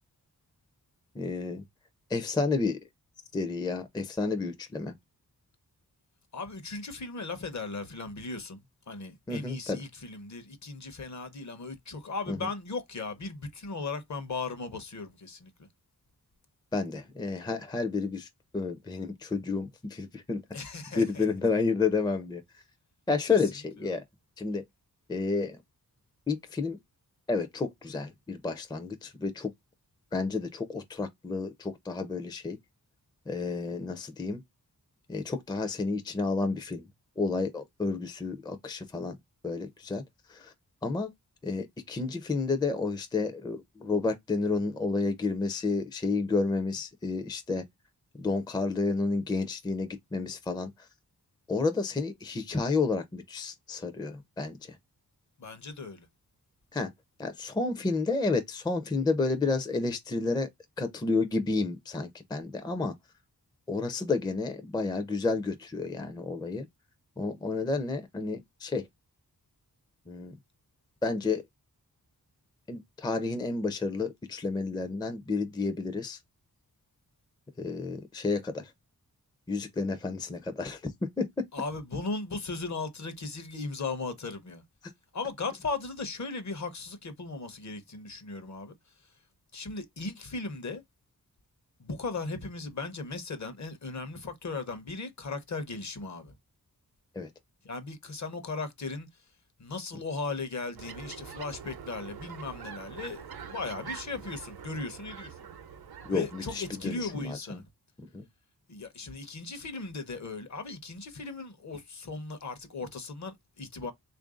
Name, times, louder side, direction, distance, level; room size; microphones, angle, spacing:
voice 1, 1.1-1.6 2.1-2.8 3.3-4.9 9.3-9.8 12.3-12.4 16.7-18.3 18.5-20.4 20.9-22.6 23.1-24.0 24.4-24.6 25.1-25.6 26.3-26.8 27.3-29.5 30.1-32.6 33.3-34.4 35.1-36.9 37.2-39.1 39.4-40.0 40.3-40.5 40.8-41.1 41.4-47.6 48.2-50.9 51.5-54.8 56.7-56.9 57.2-60.5 60.8-62.9 63.7-66.7 67.2-68.9 70.1-70.3 71.0-71.4 72.7-76.2 77.6-78.7 79.5-80.8 81.2-81.3 97.1-97.3 106.1-107.6 108.1-108.3, left 3 dB, 10° left, 0.4 m, -30 dB
voice 2, 6.3-15.5 20.5-21.2 55.4-56.1 81.5-84.6 85.1-88.7 89.5-90.8 91.8-96.3 97.6-99.1 99.6-105.4 106.1-107.6 108.7-113.9, left 3 dB, 50° left, 0.7 m, -37 dB
sound 1, 100.8-107.3, right 7 dB, 85° right, 0.7 m, -45 dB
3.3 x 2.5 x 3.6 m
wide cardioid pair, 130°, 37 cm